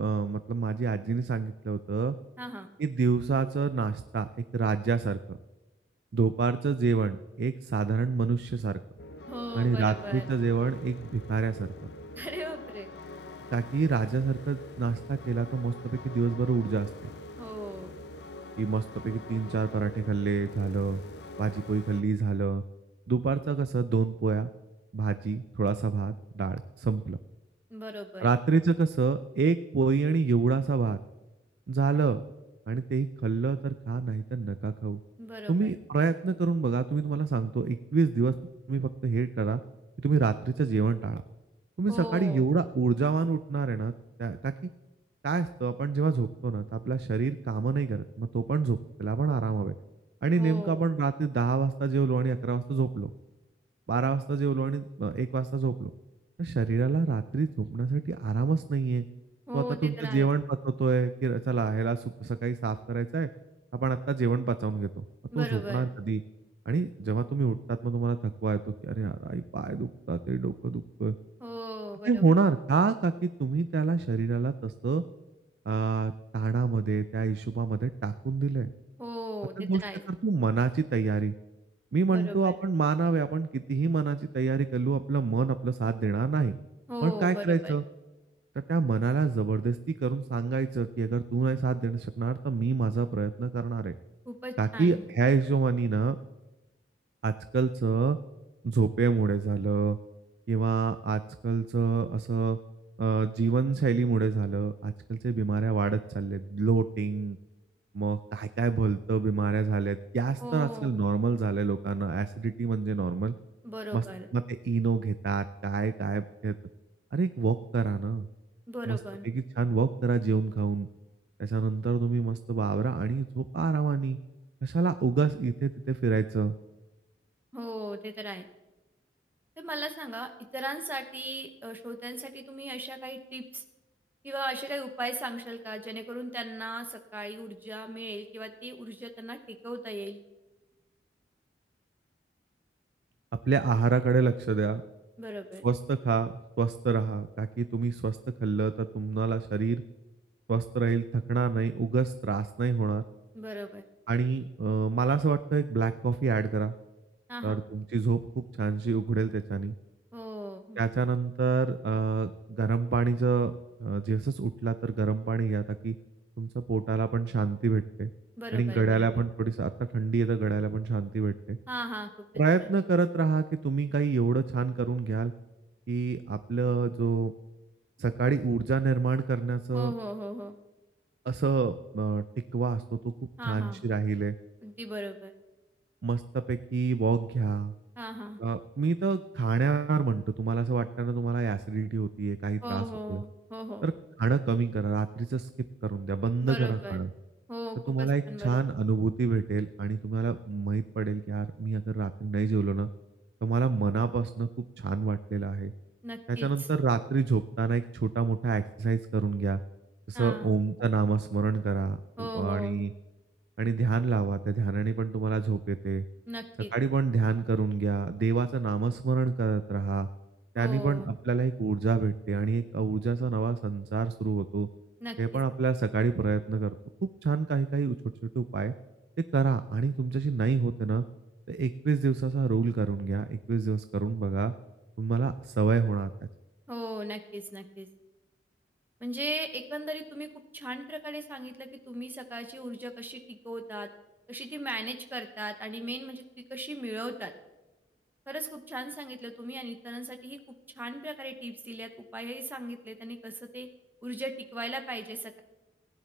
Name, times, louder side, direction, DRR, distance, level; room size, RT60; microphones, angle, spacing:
voice 1, 0.0-2.2 2.8-4.3 4.5-5.4 6.1-8.8 9.5-11.7 13.5-16.9 18.6-21.0 21.4-22.6 23.1-24.5 24.9-27.2 28.2-31.0 31.7-32.2 32.7-35.0 35.5-38.3 38.7-39.6 40.0-41.2 41.8-43.9 44.2-44.5 45.2-49.8 50.2-53.1 53.9-55.9 56.4-59.1 59.5-63.3 63.7-64.9 65.4-66.2 66.7-71.2 72.0-75.0 75.7-78.7 79.6-81.3 81.9-86.6 87.0-87.8 88.6-94.0 94.6-96.2 97.2-98.2 98.6-100.0 100.5-102.6 103.0-107.4 107.9-113.3 113.9-114.1 114.3-116.5 117.1-118.3 118.9-119.0 119.2-120.9 121.4-124.2 124.6-126.5 143.5-144.8 145.6-146.3 146.6-149.8 150.5-153.0 154.1-156.7 157.4-159.7 160.8-163.5 163.8-166.0 166.4-168.1 168.5-171.6 172.4-175.3 175.9-177.3 178.0-179.9 181.3-182.2 182.5-184.3 186.0-187.7 188.4-193.2 193.8-193.9 194.2-195.5 195.8-197.1 197.9-202.9 203.4-205.7 206.3-209.6 210.1-212.9 213.6-216.1 216.7-220.1 220.6-224.7 225.2-226.7 227.0-228.0 228.2-228.7 229.3-231.0 231.5-234.5 235.0-236.1, right 4 dB, 60° right, 13 dB, 0.4 m, -27 dB
voice 2, 2.4-2.7 9.3-10.3 12.2-12.9 17.4-17.9 27.7-28.3 35.2-35.7 41.9-42.4 50.4-50.9 59.5-60.3 65.3-65.9 71.4-72.2 79.0-80.0 82.1-82.6 86.9-87.7 94.3-95.1 110.4-111.0 113.6-114.3 118.7-119.2 127.5-128.5 129.6-133.6 134.2-140.2 145.2-145.6 153.3-153.8 157.3-157.6 160.1-160.8 168.4-169.2 171.7-172.1 179.7-180.6 183.4-183.8 184.6-185.3 188.0-188.4 192.6-193.9 196.4-197.0 197.5-198.6 206.0-206.7 210.1-210.6 212.2-212.8 216.3-216.7 220.5-221.1 225.0-225.4 236.7-237.9 239.0-243.9 244.3-246.2 246.5-247.3 248.3-253.7 254.0-255.4, right 1 dB, 10° right, 7 dB, 0.9 m, -38 dB
sound 1, 9.0-22.0, left 2 dB, 65° left, 0.7 m, -44 dB
16.0 x 10.5 x 3.4 m, 1.1 s
head